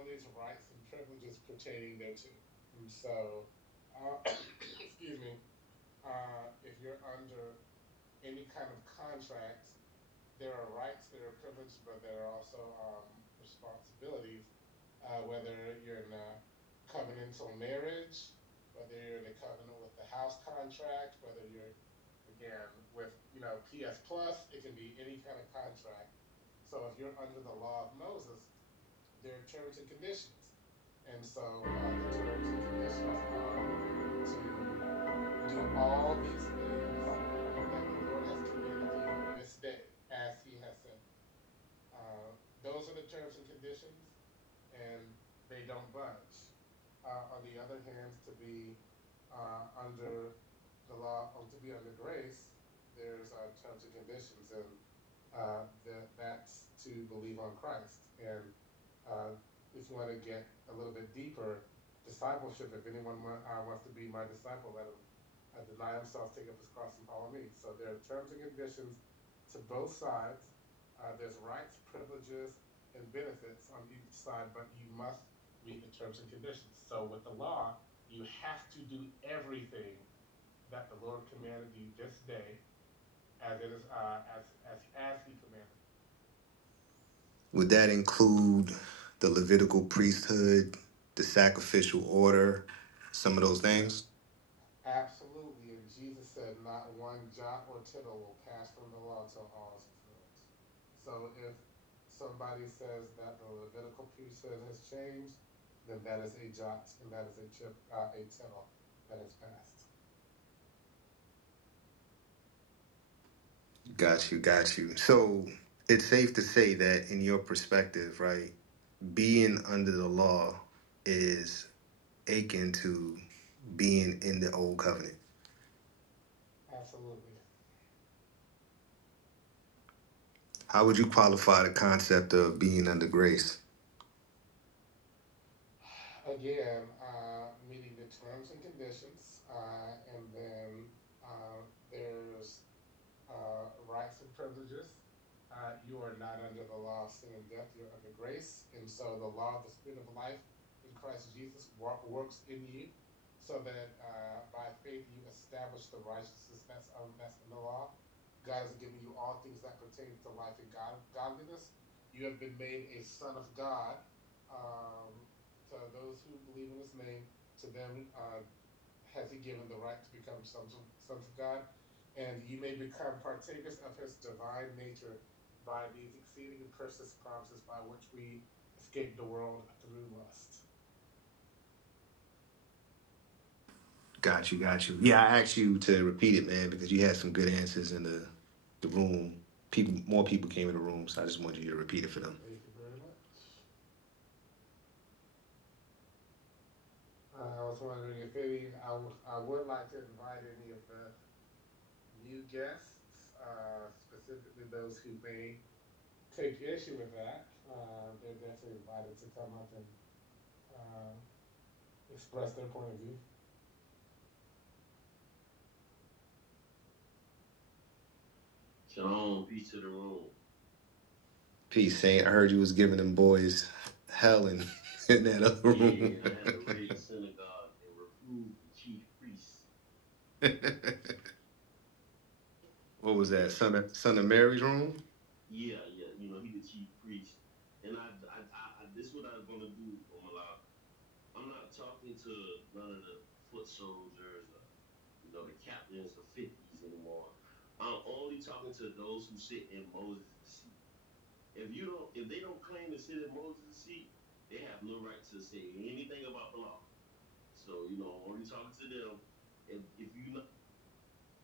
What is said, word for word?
these rights and privileges pertaining thereto. And so, uh, excuse me, uh, if you're under any kind of contract, there are rights, there are privileges, but there are also um, responsibilities, uh, whether you're in a covenantal marriage, whether you're in a covenant with the house contract, whether you're, again, with, you know, P S Plus, it can be any kind of contract. So if you're under the law of Moses, there are terms and conditions. And so uh, the terms and conditions are to do all these things that the Lord has commanded you this day, as he has said. Uh, those are the terms and conditions, and they don't budge. Uh, on the other hand, to be uh, under the law, or to be under grace, there's uh, terms and conditions, and uh, the, that's to believe on Christ. And uh, if you want to get a little bit deeper, discipleship, if anyone uh, wants to be my disciple, let him uh, deny himself, take up his cross, and follow me. So there are terms and conditions to both sides. Uh, there's rights, privileges, and benefits on each side, but you must meet the terms and conditions. So with the law, you have to do everything that the Lord commanded you this day, as it is uh, as as as He commanded. Would that include the Levitical priesthood, the sacrificial order, some of those things? Absolutely, and Jesus said, "Not one jot or tittle will pass from the law until all is fulfilled." So if somebody says that the Levitical priesthood has changed, then that is a jot and that is a chip, uh, a tittle that has passed. Got you, got you. So it's safe to say that in your perspective, right, being under the law is akin to being in the old covenant. Absolutely. How would you qualify the concept of being under grace? Again, uh, meeting the terms and conditions, uh, and then uh, there's uh, rights and privileges. Uh, you are not under the law of sin and death, you're under grace. And so the law of the Spirit of life in Christ Jesus works in you, so that uh, by faith you establish the righteousness that's, um, that's in the law. God has given you all things that pertain to life and God, godliness. You have been made a son of God. Um, to those who believe in his name, to them uh, has he given the right to become sons of, sons of God. And you may become partakers of his divine nature by these exceeding and precious promises by which we escape the world through lust. Got you, got you. Yeah, I asked you to repeat it, man, because you had some good answers in the, the room. People, more people came in the room, so I just wanted you to repeat it for them. Thank you very much. Uh, I was wondering if any, I, I would like to invite any of the new guests, uh, specifically those who may take issue with that. Uh, they're definitely invited to come up and uh, express their point of view. Shalom, peace to the room. Peace, Saint. I heard you was giving them boys hell in, in that other room. Yeah, I had to raid the synagogue and reprove the chief priest. What was that? Son of, son of Mary's room? Yeah, yeah. You know, he the chief priest. And I, I, I, I this is what I'm going to do, Omala. I'm not talking to none of the foot soldiers, or, you know, the captains, the fifties anymore. I'm only talking to those who sit in Moses' seat. If you don't, if they don't claim to sit in Moses' seat, they have no right to say anything about the law. So, you know, I'm only talking to them. If if you not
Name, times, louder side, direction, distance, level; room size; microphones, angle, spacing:
voice 1, 0.0-2.4 2.7-3.5 3.9-5.4 6.0-7.6 8.2-9.7 10.4-14.4 15.0-16.4 16.9-18.3 18.7-21.7 22.4-26.1 26.6-28.5 29.2-30.3 31.0-33.7 34.2-34.8 35.4-37.1 37.7-41.0 41.9-44.0 44.7-45.1 45.5-46.5 47.0-48.7 49.3-50.3 50.9-52.5 53.0-54.7 55.3-58.5 59.0-59.4 59.7-61.7 62.0-65.0 65.5-68.9 69.5-70.5 71.0-72.6 72.9-75.2 75.6-77.8 78.1-80.0 80.6-82.6 83.4-85.7 94.6-100.4 101.0-101.6 102.1-105.4 105.8-108.6 109.1-109.7 126.7-127.4 127.8-127.9 135.8-140.9 141.2-142.6 143.3-144.9 145.5-150.4 150.8-152.9 153.4-157.9 158.4-161.7 162.1-164.1 164.5-165.2 165.7-167.2 167.6-168.5 169.0-171.7 172.1-175.2 175.7-178.4 178.8-180.6 192.4-193.6 197.3-201.2 202.1-205.6 206.3-209.9 210.7-211.2 212.1-213.2, left 2 dB, 5° left, 0.8 m, -47 dB
sound 1, 31.6-39.4, equal, 40° left, 0.6 m, -38 dB
voice 2, 87.5-90.7 91.2-94.0 113.9-115.6 115.9-118.5 119.0-120.6 121.1-121.7 122.3-123.2 123.6-125.1 130.7-133.6 184.2-188.3 188.8-189.4 189.7-192.4 221.7-226.1 230.4-231.1 233.0-235.0, right 6 dB, 80° right, 0.3 m, -28 dB
voice 3, 218.9-220.3 225.7-229.6 233.2-233.6 235.5-237.3 237.8-240.5 241.3-244.6 245.2-250.7 251.5-254.0 254.5-256.8 257.5-259.2 259.7-260.4, right 2 dB, 35° right, 0.8 m, -47 dB
2.6 x 2.5 x 2.6 m
head